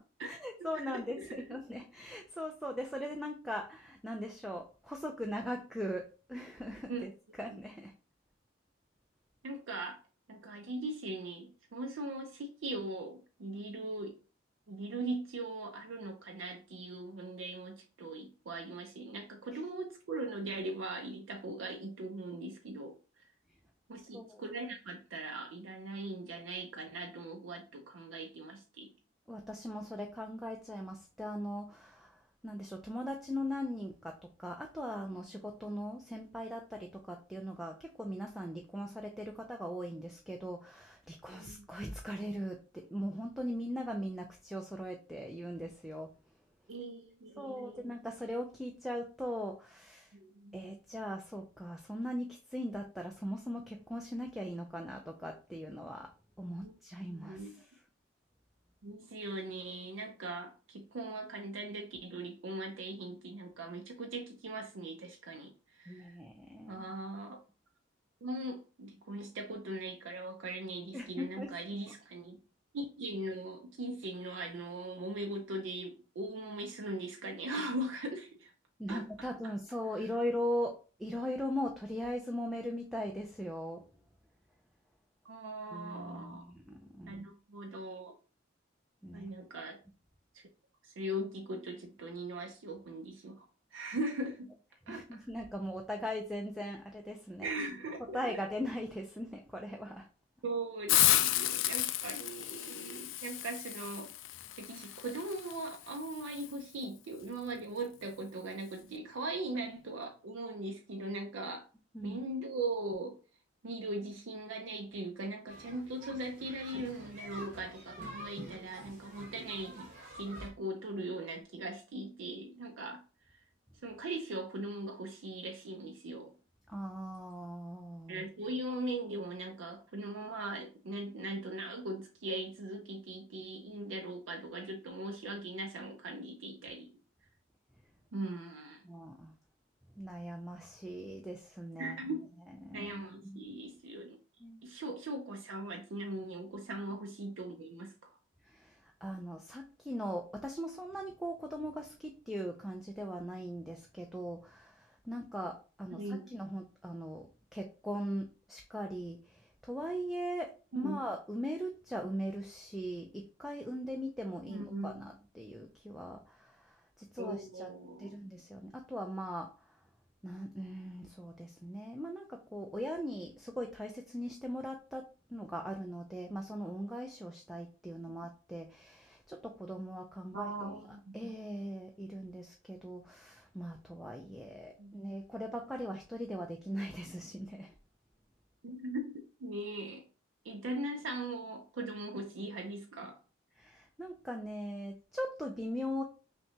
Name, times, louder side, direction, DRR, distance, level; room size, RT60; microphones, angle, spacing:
voice 1, 0.2-7.1 7.4-7.9 19.5-19.6 24.1-24.4 29.3-46.1 47.4-50.1 50.5-56.1 56.4-57.8 65.9-66.8 70.9-71.5 78.8-83.8 85.7-87.3 89.0-89.3 94.9-97.5 98.1-100.1 111.9-112.2 126.7-128.3 138.8-139.3 140.0-142.0 142.6-143.4 144.4-144.6 148.4-160.5 160.8-167.7 168.0-169.8 170.2-180.8 181.1-187.7 193.6-196.0, equal, ahead, 1 dB, 0.3 m, -40 dB
voice 2, 0.8-1.4 6.9-7.1 7.5-7.6 9.4-10.0 10.3-14.2 14.7-23.3 23.9-28.9 41.3-41.7 46.7-47.8 50.1-50.8 56.6-56.7 57.1-57.6 58.8-66.2 66.7-67.4 68.2-72.4 72.7-78.5 78.9-79.5 80.0-80.1 85.2-86.5 87.1-88.1 89.1-89.8 90.3-90.4 90.8-94.5 94.9-95.3 97.4-98.4 100.4-104.1 104.6-111.7 112.0-113.2 113.6-119.9 120.1-123.4 123.8-126.3 128.1-136.9 138.1-138.8 141.8-142.2 142.7-144.2 144.6-147.9 155.9-156.3 160.7-161.0 164.5-165.0 167.2-168.2 180.3-181.1 184.8-185.0 188.6-190.1 190.4-193.2, right 2 dB, 85° right, 3 dB, 0.5 m, -40 dB
Hiss, 100.9-106.5, left 14 dB, 80° left, 0.3 m, -32 dB
sound 1, 115.5-120.5, equal, 40° right, 1.2 m, -48 dB
5.6 x 2.2 x 2.7 m, 0.36 s
head